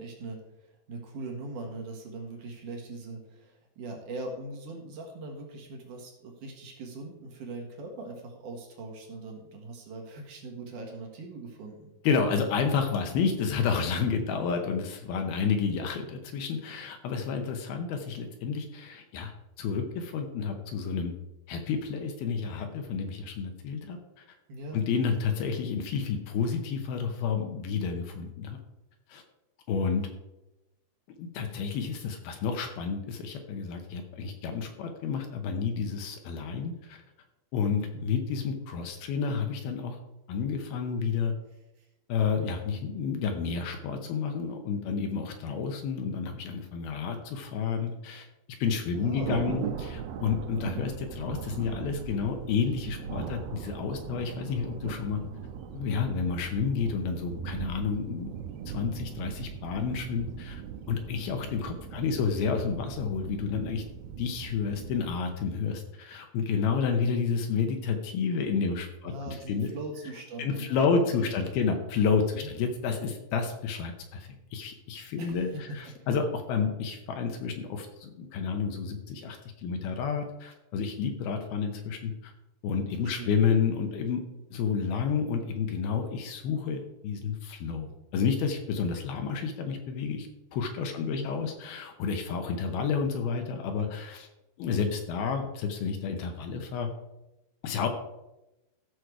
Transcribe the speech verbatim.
echt 'ne 'ne coole Nummer, ne, dass du dann wirklich vielleicht diese, ja, eher ungesunden Sachen dann wirklich mit was richtig Gesundem für deinen Körper einfach austauschst, ne? Dann dann hast du da wirklich 'ne gute Alternative gefunden. Genau, also einfach war's nicht. Das hat auch lang gedauert und es waren einige Jahre dazwischen. Aber es war interessant, dass ich letztendlich, ja, zurückgefunden habe zu so 'nem Happy Place, den ich ja hatte, von dem ich ja schon erzählt habe, und Ja. den dann tatsächlich in viel, viel positiverer Form wiedergefunden habe. Und tatsächlich ist das, was noch spannend ist, ich habe ja gesagt, ich habe eigentlich gern Sport gemacht, aber nie dieses allein. Und mit diesem Crosstrainer habe ich dann auch angefangen, wieder, äh, ja, nicht ja, mehr Sport zu machen und dann eben auch draußen, und dann habe ich angefangen, Rad zu fahren. Ich bin schwimmen gegangen, Ah. und und da hörst du jetzt raus, das sind ja alles genau ähnliche Sportarten, diese Ausdauer. Ich weiß nicht, ob du schon mal, ja, wenn man schwimmen geht und dann so, keine Ahnung, zwanzig, dreißig Bahnen schwimmt und eigentlich auch den Kopf gar nicht so sehr aus dem Wasser holt, wie du dann eigentlich dich hörst, den Atem hörst und genau dann wieder dieses Meditative in dem Sport Ah, diesen empfindest. Den Flow-Zustand. Flow-Zustand, genau, Flow-Zustand. Jetzt, das ist das beschreibt's perfekt. Ich ich finde, also auch beim ich fahre inzwischen oft, keine Ahnung, so siebzig, achtzig Kilometer Rad. Also, ich liebe Radfahren inzwischen und eben Mhm. Schwimmen und eben so lang und eben genau, ich suche diesen Flow. Also, nicht, dass ich besonders lahmarschig da mich bewege, ich pushe da schon durchaus oder ich fahre auch Intervalle und so weiter, aber selbst da selbst wenn ich da Intervalle fahre, ist ja auch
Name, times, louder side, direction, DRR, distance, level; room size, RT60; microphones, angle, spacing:
voice 1, 0.0-11.9 24.5-24.8 48.9-49.7 61.9-62.2 69.0-70.8 71.2-71.7 72.3-72.5 75.2-75.9 82.8-83.4 91.1-91.3, right 2 dB, 55° right, 0 dB, 2.9 m, -41 dB
voice 2, 12.0-19.3 19.6-21.1 21.5-24.3 24.7-28.6 29.1-29.2 29.7-30.1 31.2-37.0 37.5-40.0 40.3-41.3 42.1-48.3 48.6-55.2 55.7-58.3 58.7-60.6 60.9-63.8 64.2-69.7 70.4-82.3 82.6-84.2 84.5-87.9 88.1-94.3 94.6-96.9 97.6-97.9, left 5 dB, 75° left, 5 dB, 2.7 m, -30 dB
Thunder, 49.1-65.2, right 8 dB, 80° right, 2.5 m, -39 dB
14.5 x 6.4 x 4.8 m, 0.96 s
omnidirectional pair, 4.8 m